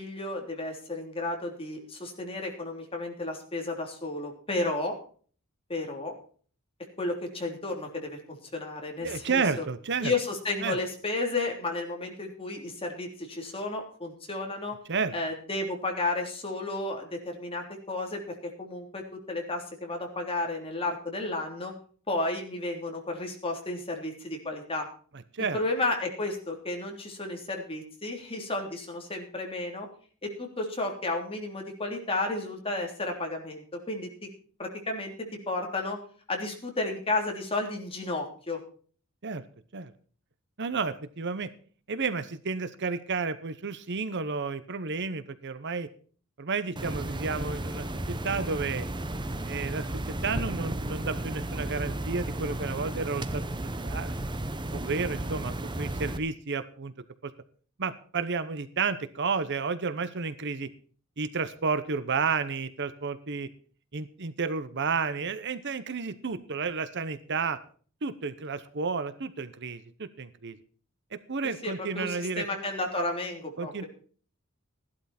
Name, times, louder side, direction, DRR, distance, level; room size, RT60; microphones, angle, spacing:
voice 1, 0.0-4.9 5.7-6.1 7.0-9.6 10.0-14.8 15.1-21.7 22.1-24.9 25.4-29.9 30.2-34.3 34.6-36.0 36.3-38.6 71.4-73.9, left 2 dB, 25° left, 2 dB, 3.3 m, -32 dB
voice 2, 9.0-10.1 10.6-10.8 14.9-15.1 25.3-25.6 39.2-39.4 39.7-39.9 40.6-41.5 41.9-45.9 46.4-48.8 49.4-53.4 53.8-54.2 54.7-56.9 57.2-57.3 57.8-60.7 61.2-63.5 63.9-67.6 68.0-70.6 71.1-72.5 73.6-73.8, right 4 dB, 55° right, 13 dB, 0.9 m, -31 dB
sound 1, 46.8-56.2, right 1 dB, 20° right, 1.0 m, -34 dB
15.0 x 11.5 x 4.3 m, 0.43 s
head